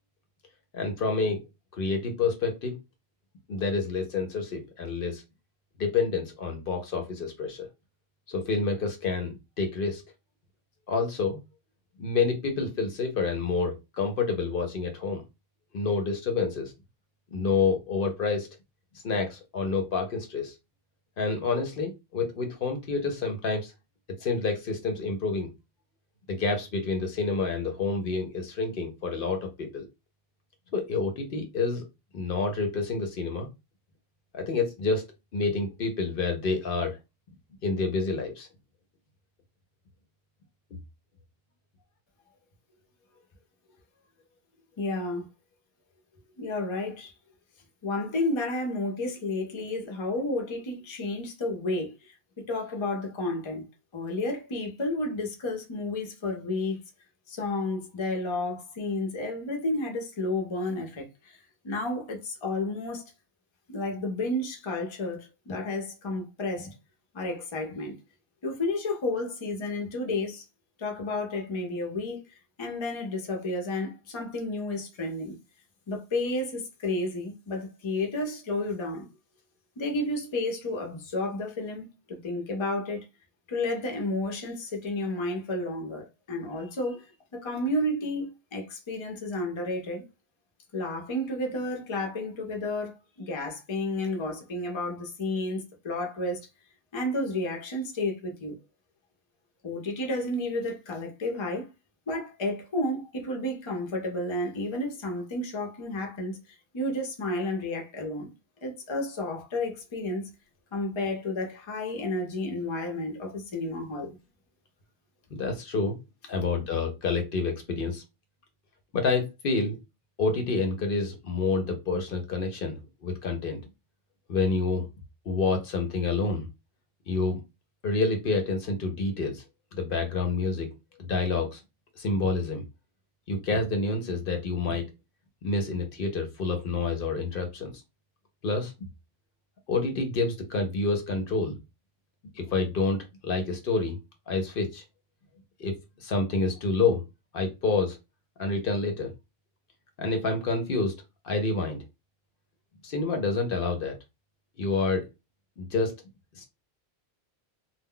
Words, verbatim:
And from a creative perspective, there is less censorship and less dependence on box office's pressure. So filmmakers can take risk. Also, many people feel safer and more comfortable watching at home. No disturbances, no overpriced snacks, or no parking stress. And honestly, with, with home theaters, sometimes it seems like systems improving. The gaps between the cinema and the home viewing is shrinking for a lot of people. So O T T is not replacing the cinema. I think it's just meeting people where they are in their busy lives. Yeah, you're right. One thing that I have noticed lately is how O T T changed the way we talk about the content. Earlier, people would discuss movies for weeks, songs, dialogues, scenes, everything had a slow burn effect. Now it's almost like the binge culture that has compressed our excitement. You finish a whole season in two days, talk about it maybe a week, and then it disappears and something new is trending. The pace is crazy, but the theaters slow you down. They give you space to absorb the film, to think about it, to let the emotions sit in your mind for longer. And also, the community experience is underrated. Laughing together, clapping together, gasping and gossiping about the scenes, the plot twist, and those reactions stayed with you. O T T doesn't give you that collective high, but at home it will be comfortable, and even if something shocking happens, you just smile and react alone. It's a softer experience compared to that high energy environment of a cinema hall. That's true about the collective experience. But I feel O T T encourages more the personal connection with content. When you watch something alone, you really pay attention to details, the background music, the dialogues, symbolism. You catch the nuances that you might miss in a theater full of noise or interruptions. Plus, O T T gives the con- viewers control. If I don't like a story, I switch. If something is too low, I pause and return later. And if I'm confused, I rewind. Cinema doesn't allow that. You are just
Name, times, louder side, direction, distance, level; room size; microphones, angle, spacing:
voice 1, 0.7-1.4 1.7-2.8 3.5-5.2 5.8-7.7 8.3-10.0 10.9-11.4 12.0-15.2 15.7-16.7 17.3-18.5 19.0-20.6 21.2-23.7 24.2-25.5 26.3-29.9 30.7-31.8 32.1-33.5 34.3-35.1 35.3-37.0 37.6-38.5 115.3-116.0 116.3-118.0 118.9-119.8 120.2-123.6 124.3-124.9 125.3-126.5 127.1-127.4 127.8-129.4 129.7-130.7 131.0-131.6 132.0-132.6 133.3-134.9 135.4-137.7 138.4-138.7 139.7-141.6 142.3-144.0 144.3-144.8 145.6-145.7 146.0-147.0 147.3-148.0 148.4-149.1 150.0-151.8 152.8-154.0 154.6-155.1 155.6-156.0 156.3-156.5, left 4 dB, 65° left, 0.8 m, -28 dB
voice 2, 44.8-45.3 46.4-47.1 47.8-52.2 52.5-53.7 53.9-56.8 57.3-61.4 61.6-63.0 63.7-66.7 67.1-68.0 68.4-70.4 70.8-72.2 72.6-75.4 75.9-79.1 79.8-83.0 83.5-87.1 87.3-90.0 90.7-96.4 96.9-98.6 99.6-101.7 102.1-108.3 108.6-110.3 110.7-114.2, left 2 dB, 35° left, 0.5 m, -31 dB
2.2 x 2.1 x 3.6 m
omnidirectional pair, 1.0 m